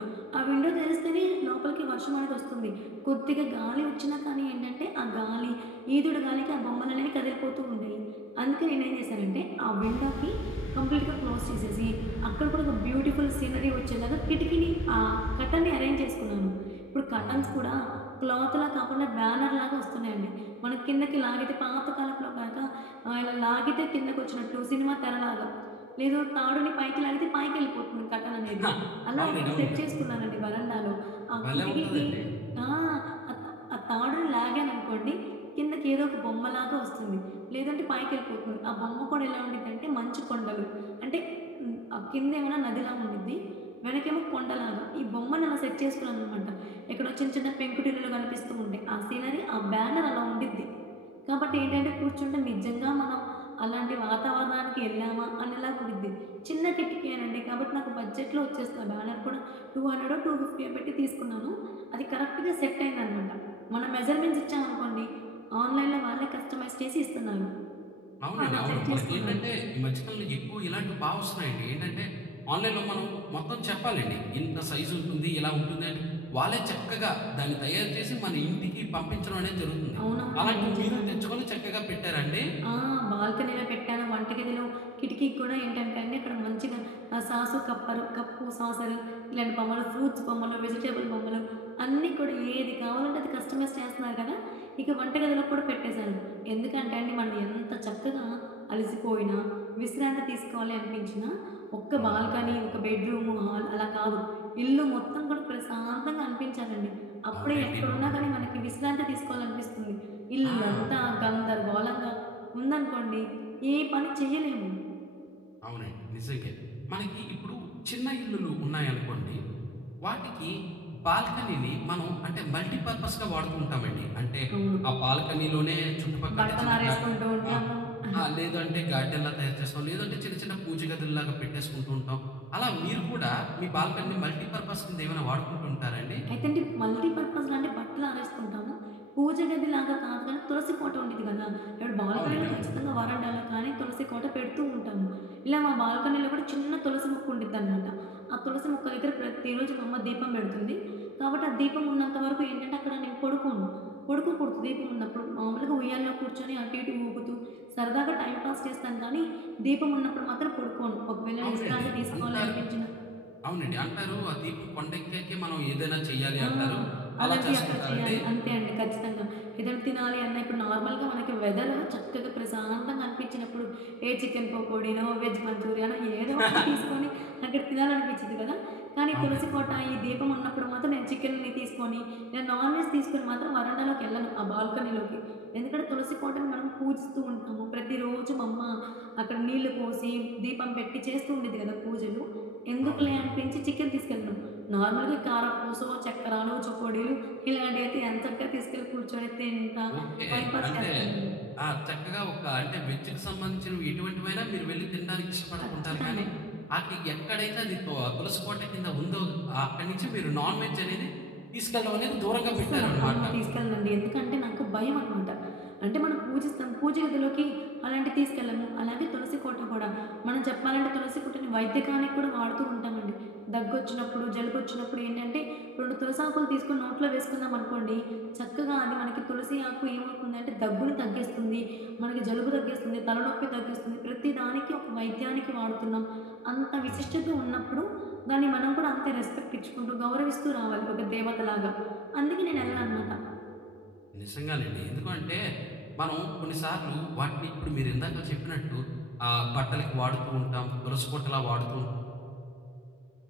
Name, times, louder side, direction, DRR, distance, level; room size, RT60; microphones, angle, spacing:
voice 1, 0.0-8.0 8.3-25.5 26.0-28.6 29.1-32.2 32.6-35.2 35.6-37.2 37.5-40.7 41.0-41.3 41.6-43.5 43.8-50.7 51.3-56.1 56.4-63.4 63.7-65.1 65.5-67.5 68.4-69.4 80.0-81.1 82.6-98.4 98.7-99.5 99.8-104.2 104.6-106.9 107.2-110.0 110.3-112.2 112.5-113.3 113.6-114.8 124.5-124.8 126.3-128.2 134.0-134.1 136.3-138.8 139.2-150.8 151.2-153.7 154.1-157.4 157.8-162.9 166.4-185.2 185.5-192.3 192.6-194.4 194.7-199.9 200.3-201.3 205.6-206.3 212.5-223.2 223.5-228.1 228.3-237.9 238.3-241.7 242.1-243.2, right 1 dB, 30° right, 1 dB, 1.5 m, -31 dB
sound 1, 9.8-15.6, equal, 60° left, 2.0 m, -35 dB
voice 2, 29.2-29.8 31.3-32.3 51.5-51.8 68.2-72.1 72.5-76.0 76.3-80.0 80.3-82.5 102.0-102.2 107.3-108.0 110.4-110.9 115.6-116.5 116.9-119.4 120.0-120.6 120.9-124.5 124.8-127.0 127.4-127.6 128.1-132.2 132.5-136.2 142.1-142.6 161.4-162.5 163.4-166.8 167.2-168.2 176.4-176.7 179.1-179.4 192.8-193.1 199.9-201.1 201.6-206.3 206.7-211.1 211.5-213.3 236.9-237.1 242.5-242.8 244.1-245.5 246.0-248.9 249.2-251.9, equal, 15° left, 1 dB, 2.6 m, -32 dB
23.5 x 19.0 x 7.0 m, 2.9 s
head